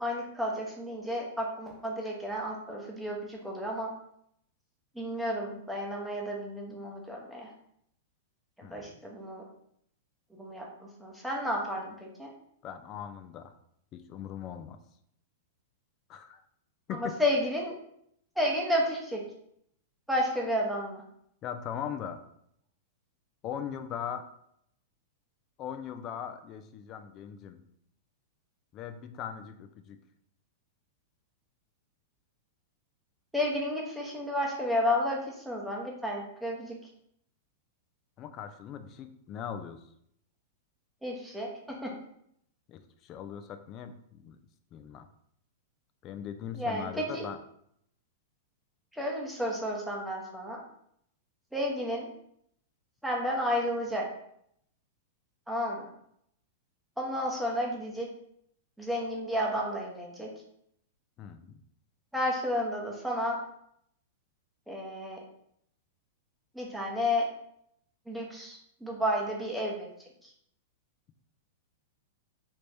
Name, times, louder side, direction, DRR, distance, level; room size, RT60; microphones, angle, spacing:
voice 1, 0.0-3.9 4.9-7.5 8.6-9.4 10.4-12.3 16.9-17.7 18.4-19.2 20.1-21.0 33.3-36.8 41.0-41.5 41.8-41.9 46.5-47.2 48.9-50.6 51.5-52.1 53.0-54.1 55.5-55.9 57.0-58.1 58.8-60.3 62.1-63.4 64.7-65.2 66.5-67.3 68.1-69.9 70.2-70.3, left 1 dB, 5° right, -2 dB, 0.9 m, -32 dB
voice 2, 8.6-8.9 12.6-13.5 13.9-14.8 16.1-16.4 16.9-17.2 21.4-22.2 23.4-24.2 25.6-27.6 28.7-30.0 38.2-39.8 42.7-44.4 44.7-45.1 46.0-47.4 61.2-61.6, left 8 dB, 40° left, 8 dB, 0.4 m, -40 dB
3.2 x 2.7 x 3.3 m, 0.72 s
hypercardioid pair, 115°, 0 cm